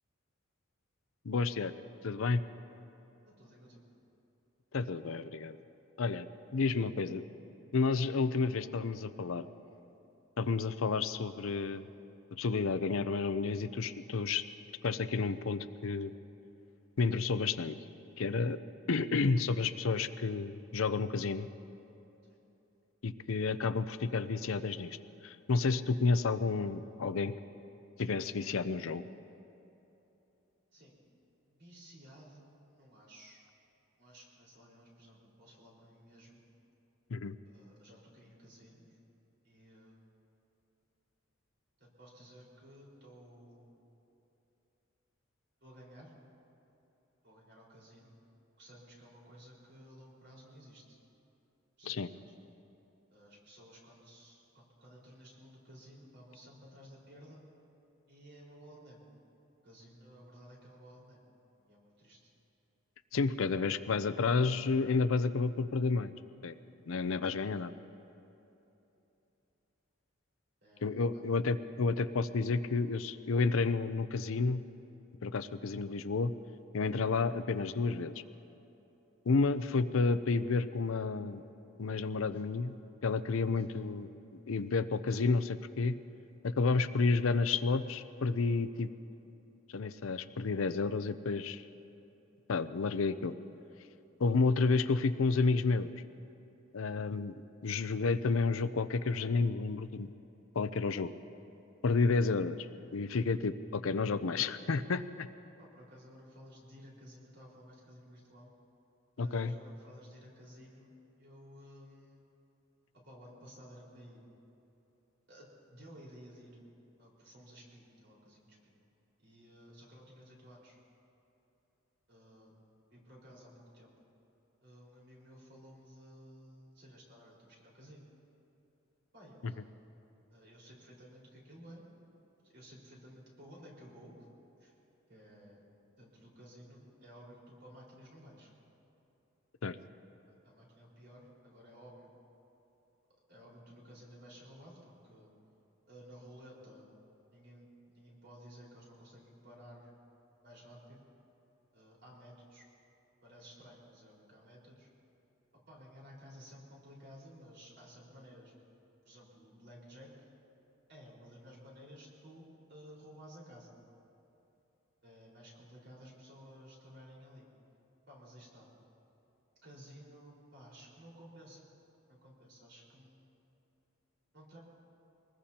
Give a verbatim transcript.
Boas, Tiago. Tudo bem? Está tudo bem contigo. Está tudo bem, obrigado. Olha, diz-me uma coisa. Nós, a última vez estávamos a falar, estávamos a falar sobre a possibilidade de ganhar um euro milhões e tu, tu tocaste aqui num ponto que me interessou bastante, que era sobre as pessoas que jogam no casino e que acabam por ficar viciadas nisto. Não sei se tu conheces algum, alguém que estivesse viciado no jogo. Sim, viciado, não acho. Não acho que tivesse alguém, mas por exemplo, posso falar por mim mesmo. Uhum. Uh, já toquei em casino e uh, até posso dizer que estou estou a ganhar. Estou a ganhar ao casino. O que sabemos que é uma coisa que a longo prazo não existe. Sim, Sinceramente. As pessoas, quando, se- quando, quando entram neste mundo do casino, pá, vão sempre atrás da perda e é uma bola de neve. O casino, a verdade é que é uma bola de neve. E é muito triste. sim, porque cada vez que vais atrás, ainda vais acabar por perder mais. É, nem, nem vais ganhar nada. Eu, É eu, verdade. eu até, eu até te posso dizer que eu, eu entrei no, no casino, por acaso foi o Casino de Lisboa, eu entrei lá apenas duas vezes. Uma foi para, para ir beber com uma, uma ex-namorada minha, que ela queria muito ir beber para o casino, não sei porquê. Acabámos por ir jogar nas slots, perdi tipo, já nem sei, acho que perdi dez euros e depois, pá, larguei aquilo. Houve uma outra vez que eu fui com uns amigos meus. Ahm, joguei também um jogo qualquer que eu já nem me lembro de qual é que era o jogo. Perdi dez euros e fiquei tipo, ok, não jogo mais. Pá, por acaso agora que falas de ir a casino, eu estava a falar mais de casino virtual, mas Ok. agora que falas de ir a casino, eu, hum, opá, o ano passado era para ir, ah, deu a ideia de ir, ah, porque fomos a Espinho, tinha lá o casino de Espinho, e, ah, só que eu não tinha dezoito anos, Ah, e por acaso há muito tempo, ah, um amigo meu falou-me de, de ser este ano, olha, temos que ir ao casino. Pá, e Uhum. opá, ah, eu sei perfeitamente o que aquilo é, eu sei perfeitamente para onde é que eu vou, que é dentro do casino, é óbvio que tu para máquinas não vais. Certo. A máquina é o pior. Agora é óbvio, é óbvio que tu no casino vais ser roubado, porque eh, na roleta ninguém, ninguém pode dizer que eles não conseguem parar mais rápido. Eh, há métodos, parece estranho, mas é óbvio que há métodos. Opa, ganhar à casa é sempre complicado, mas há sempre maneiras. Por exemplo, o Blackjack é uma das melhores maneiras de tu eh, roubares a casa. É mais complicado as pessoas trabalharem ali. Pá, mas aí está. Casino, pá, acho que não compensa. Não compensa. Acho que não, não tra...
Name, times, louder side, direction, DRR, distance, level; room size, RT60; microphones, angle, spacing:
voice 1, 1.2-1.7 2.0-2.4 4.7-5.6 6.0-6.3 6.5-7.2 7.7-9.5 10.4-11.9 12.4-14.4 14.8-16.1 17.0-17.8 18.2-18.6 18.9-21.5 23.0-25.0 25.2-27.3 28.0-29.1 37.1-37.3 51.8-52.1 63.1-66.1 66.4-66.5 66.9-67.7 70.8-74.6 75.2-76.3 76.7-78.1 79.3-81.4 81.8-82.7 83.0-84.1 84.3-86.0 86.4-88.9 89.7-91.6 92.5-93.3 94.2-95.9 96.7-97.4 97.6-100.1 100.6-101.1 101.8-102.6 102.9-105.3 109.2-109.5 129.4-129.5 139.6-139.8, left 4 dB, 90° left, 12 dB, 0.6 m, -31 dB
voice 2, 3.2-3.8 22.3-22.4 30.7-31.0 31.5-33.4 34.0-36.4 37.4-39.0 39.4-40.0 41.8-43.8 45.6-46.1 47.2-48.1 48.6-51.0 51.8-52.2 53.1-57.4 58.1-59.0 59.6-61.2 61.6-62.3 67.1-67.3 70.6-71.0 82.3-82.4 83.5-83.7 105.6-108.5 109.2-112.2 113.0-114.2 115.3-116.6 117.0-118.8 119.2-120.8 122.1-122.5 122.9-123.9 124.6-128.1 129.1-129.7 130.3-131.8 132.4-134.1 134.6-134.7 135.1-135.7 136.0-138.5 140.3-142.1 143.3-145.3 145.9-146.9 147.3-149.9 150.4-151.0 151.7-152.7 153.2-154.9 155.7-158.5 159.0-160.3 160.9-163.7 165.0-167.5 168.1-168.7 169.6-171.7 172.1-173.5 174.3-174.6, equal, 60° right, -4 dB, 4.6 m, -55 dB
24.5 x 20.0 x 2.9 m, 3.0 s
head